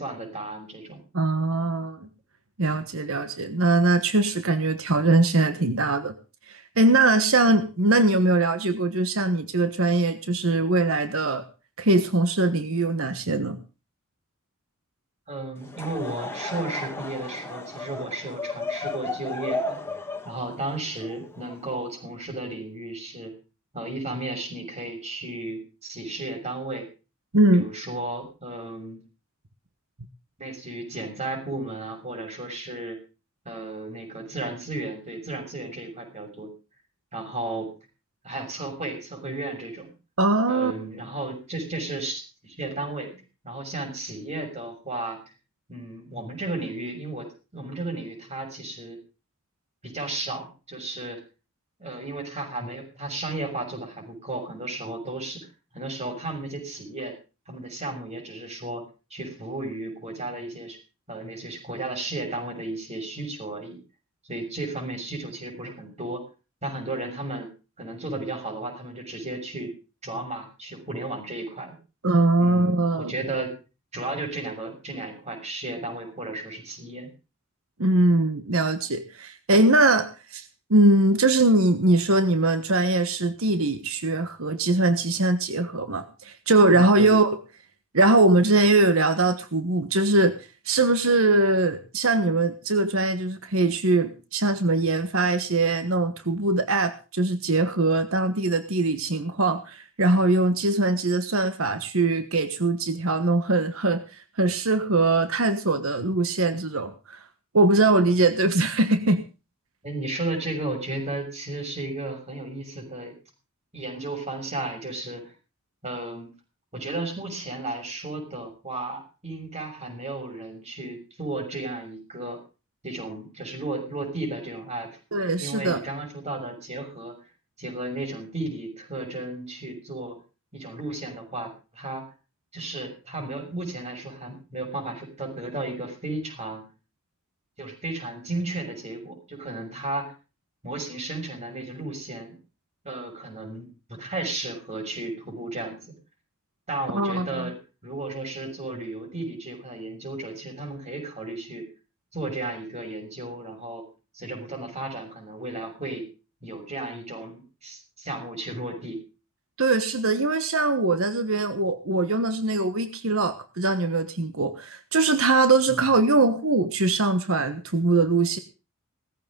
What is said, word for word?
算的答案这种。哦，了解了解，那那确实感觉挑战性还挺大的。哎，那像那你有没有了解过，就像你这个专业，就是未来的可以从事的领域有哪些呢？嗯，因为我硕士毕业的时候，其实我是有尝试过就业的，然后当时能够从事的领域是，呃，一方面是你可以去企事业单位，比如嗯说，嗯，类似于减灾部门啊，或者说是呃那个自然资源，对，自然资源这一块比较多，然后还有测绘、测绘院这种，哦，嗯，然后这这是事业单位，然后像企业的话，嗯，我们这个领域，因为我我们这个领域它其实比较少，就是呃，因为它还没有它商业化做的还不够，很多时候都是很多时候他们那些企业他们的项目也只是说去服务于国家的一些呃类似于国家的事业单位的一些需求而已，所以这方面需求其实不是很多。但很多人他们可能做的比较好的话，他们就直接去转码去互联网这一块了。嗯，我哦，觉得主要就这两个这两一块，事业单位或者说是企业。嗯，了解。哎，那嗯，就是你你说你们专业是地理学和计算机相结合嘛？就然嗯，对。后又，然后我们之前又有聊到徒步，就是是不是像你们这个专业，就是可以去像什么研发一些那种徒步的 app，就是结合当地的地理情况，然后用计算机的算法去给出几条那种很很很适合探索的路线这种。我不知道我理解对不对。哎，你说的这个，我觉得其实是一个很有意思的研究方向，就是，嗯、我觉得目前来说的话，应该还没有人去做这样一个这种就是落落地的这种 app，对，因为你是的，刚刚说到的结合结合那种地理特征去做一种路线的话，它就是它没有目前来说还没有办法说得得到一个非常就是非常精确的结果，就可能它模型生成的那些路线，呃，可能不太适合去徒步这样子。但我觉哦，得，如果说是做旅游地理这一块的研究者，其实他们可以考虑去做这样一个研究，然后随着不断的发展，可能未来会有这样一种项目去落地。对，是的，因为像我在这边，我我用的是那个 Wikilog，不知道你有没有听过，就是它都是靠嗯。用户去上传徒步的路线。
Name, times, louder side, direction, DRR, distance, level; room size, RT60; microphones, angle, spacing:
voice 1, 0.0-1.0 15.3-19.8 20.2-23.3 23.7-26.9 27.5-29.0 30.4-33.0 33.4-36.5 37.1-37.7 38.2-39.9 40.5-45.2 45.7-49.0 49.8-51.2 51.8-55.5 55.7-57.2 57.5-58.8 59.1-60.8 61.1-63.8 64.2-66.2 66.6-67.5 67.8-69.7 70.0-71.7 72.4-73.5 73.9-77.1 86.7-87.2 109.8-113.1 113.7-115.3 115.8-116.3 116.7-122.4 122.8-124.9 125.4-127.2 127.6-130.2 130.5-132.0 132.5-136.6 137.6-140.1 140.6-142.4 142.8-145.8 146.7-147.6 147.8-151.7 152.1-153.8 154.1-156.1 156.4-159.0 165.7-166.0, right 2 dB, 30° right, 4 dB, 6.5 m, -34 dB
voice 2, 1.1-2.1 2.6-6.1 6.5-11.4 11.8-13.6 27.3-27.7 40.2-40.7 72.0-73.1 77.8-87.3 87.9-90.3 90.6-104.0 104.4-107.2 107.5-109.2 125.1-125.8 146.9-147.5 159.6-168.4, right 2 dB, 85° right, 10 dB, 1.4 m, -22 dB
Laughter / Crowd, 15.6-22.0, left 2 dB, 10° left, 1.8 m, -34 dB
18.5 x 14.5 x 3.8 m, 0.33 s
head